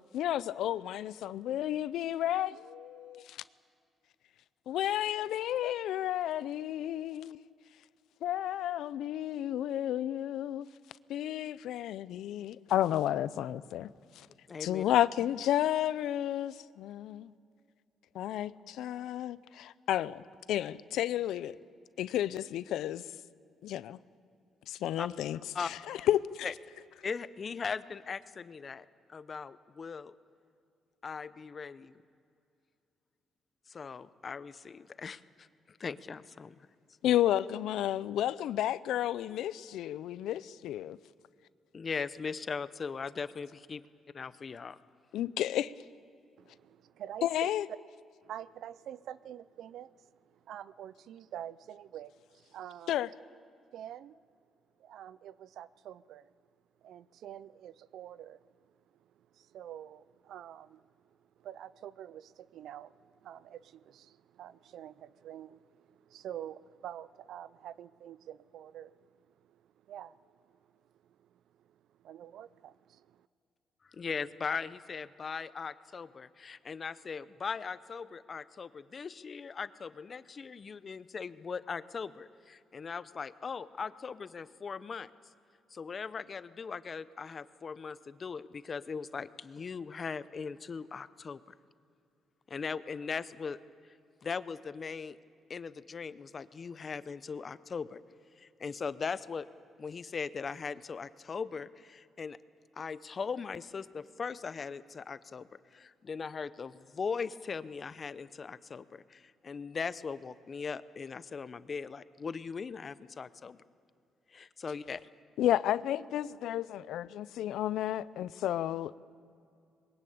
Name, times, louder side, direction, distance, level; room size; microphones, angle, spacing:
voice 1, 0.1-3.4 4.7-7.4 8.2-10.7 11.1-13.9 14.2-14.3 14.6-17.3 18.1-21.6 22.0-23.0 23.6-24.0 24.7-26.5 37.0-41.0 45.1-45.7 47.2-47.7 52.9-53.1 115.4-119.0, left 12 dB, 80° left, 0.5 m, -32 dB
voice 2, 14.5-14.8 25.0-25.1 25.5-25.7 26.4-26.5 27.0-30.1 31.0-31.9 33.7-36.6 41.7-43.9 44.1-44.8 73.9-85.1 85.7-91.4 92.5-93.6 94.2-95.2 95.5-98.0 98.4-99.5 99.8-102.4 102.8-113.6 114.3-115.0, left 5 dB, 40° left, 0.8 m, -39 dB
voice 3, 46.4-47.8 48.2-53.0 53.7-54.2 54.8-56.3 56.8-58.4 59.3-60.9 61.4-69.1 69.5-70.2 71.2-71.4 71.7-73.3, right 10 dB, 75° right, 0.5 m, -47 dB
22.0 x 20.0 x 8.7 m
cardioid pair, 90°, 0 cm